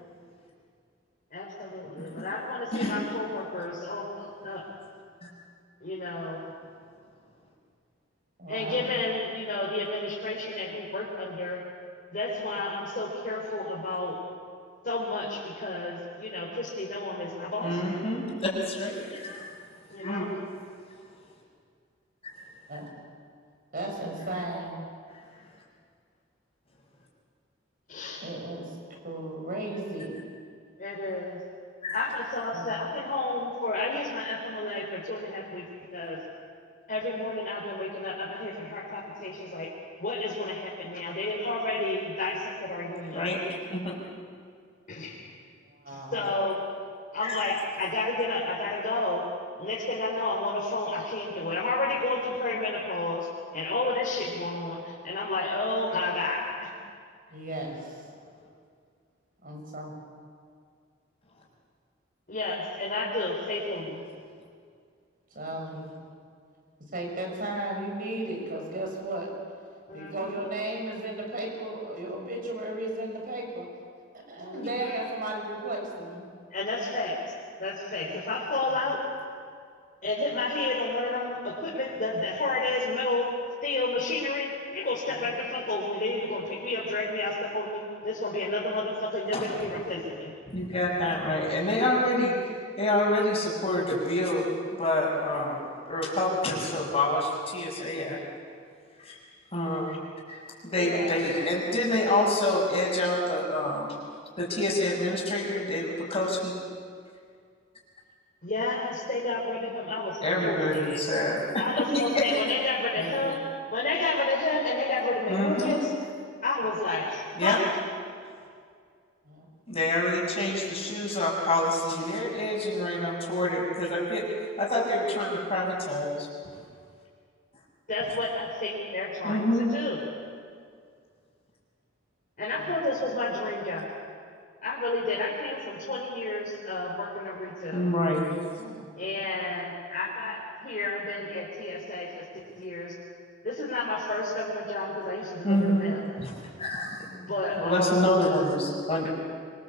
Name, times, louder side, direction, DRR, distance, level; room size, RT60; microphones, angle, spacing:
voice 1, 1.3-4.7 5.8-6.4 8.5-11.6 12.1-14.2 14.8-18.1 19.9-20.3 27.9-28.2 30.8-31.4 31.9-36.2 36.9-39.7 40.0-43.3 44.9-45.2 46.1-46.6 47.1-49.2 49.6-53.3 53.5-56.7 62.3-64.0 69.9-70.4 74.4-74.9 76.5-77.2 77.6-79.0 80.0-83.3 83.6-90.3 100.8-101.2 101.9-102.3 108.4-111.0 111.6-113.4 113.7-115.9 116.4-117.7 127.9-130.0 132.4-133.9 134.6-137.9 139.0-142.2 142.6-142.9 143.4-146.1 147.3-148.1, left 2 dB, 45° left, -4 dB, 4.2 m, -31 dB
voice 2, 8.4-8.9 19.5-19.8 22.7-22.9 23.7-24.8 28.2-28.8 29.0-30.2 32.5-32.7 45.6-46.2 57.3-58.0 59.4-59.9 65.3-65.9 66.8-69.3 69.9-73.7 74.1-76.3 77.9-78.2 78.7-78.8 85.1-85.3 90.9-91.2 119.2-119.5 132.5-132.8 138.5-138.9 147.0-147.4, right 1 dB, 50° right, 2 dB, 6.5 m, -35 dB
voice 3, 17.6-19.5 20.0-20.3 31.8-32.0 43.1-43.4 43.7-43.9 47.2-47.4 89.3-89.4 90.5-92.3 92.8-95.6 95.9-98.2 99.0-99.2 99.5-100.0 100.3-100.4 100.6-104.0 104.4-106.5 110.2-112.3 113.0-113.2 115.3-115.8 117.4-117.6 119.7-124.2 124.6-126.3 129.2-129.7 137.7-138.2 145.4-147.1 147.6-149.1, left 1 dB, 30° left, -8 dB, 5.7 m, -27 dB
26.5 x 25.0 x 8.4 m, 2.2 s
head